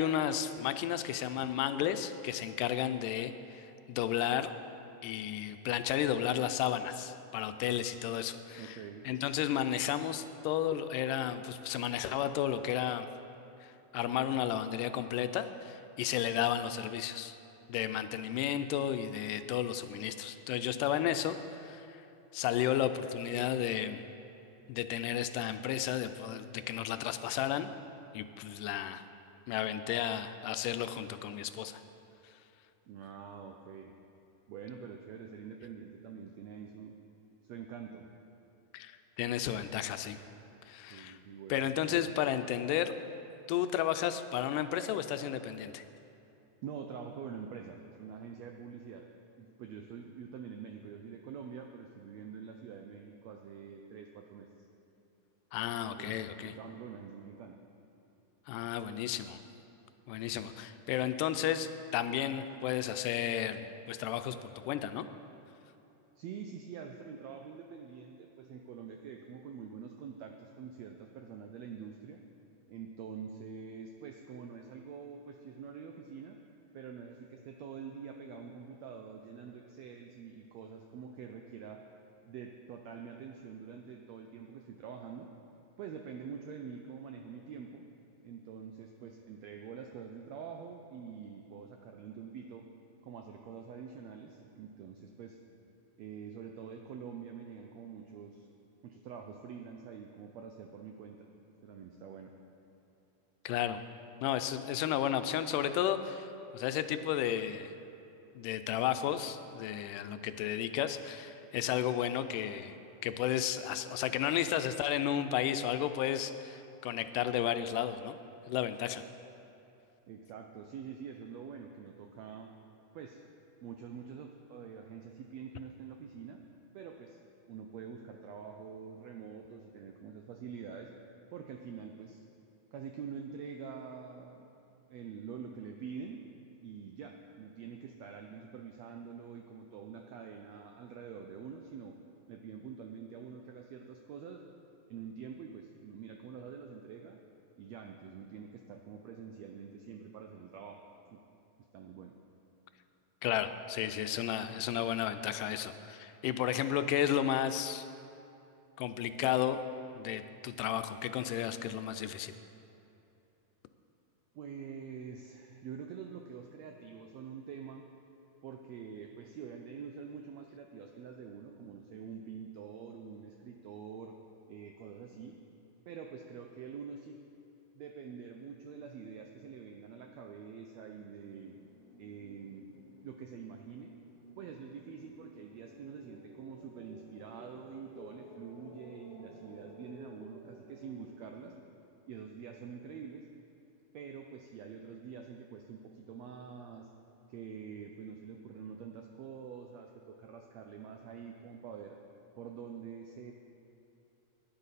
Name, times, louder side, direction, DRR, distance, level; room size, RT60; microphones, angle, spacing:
voice 1, 0.0-4.5 5.0-8.8 9.1-13.1 13.6-17.4 17.7-21.9 22.3-24.0 24.7-27.7 28.1-29.0 29.5-31.8 38.7-40.2 40.7-41.2 41.5-42.9 43.5-45.8 55.5-56.5 58.5-59.4 60.1-64.4 64.7-65.0 103.5-103.8 104.2-106.3 106.5-107.7 108.4-112.8 113.0-118.2 118.5-119.0 153.2-157.9 158.8-159.6 160.0-162.4, left 11 dB, 85° left, 10 dB, 2.1 m, -33 dB
voice 2, 8.5-9.1 16.4-16.6 32.9-33.9 34.5-37.0 37.4-38.1 40.9-42.1 46.6-49.1 49.4-54.5 56.0-57.6 66.2-72.2 72.7-76.4 76.7-81.8 82.2-85.3 85.8-87.8 88.2-92.7 93.0-95.4 96.0-98.5 98.8-101.3 101.6-102.3 120.1-122.5 122.9-123.2 123.6-126.4 126.7-127.2 127.5-130.9 131.3-132.2 132.7-134.5 134.9-136.3 136.6-141.9 142.3-144.4 144.9-147.2 147.6-150.9 151.1-151.2 151.7-152.1 164.3-167.8 168.4-174.1 174.5-175.4 175.9-177.2 177.7-181.6 182.0-182.7 183.0-183.9 184.4-191.6 192.1-193.3 193.9-196.9 197.3-202.0 202.4-203.3, right 7 dB, 85° right, 4 dB, 1.5 m, -46 dB
sound 1, 181.2-191.6, equal, 15° left, 3.0 m, -54 dB
15.5 x 10.0 x 4.1 m, 2.8 s
omnidirectional pair, 3.7 m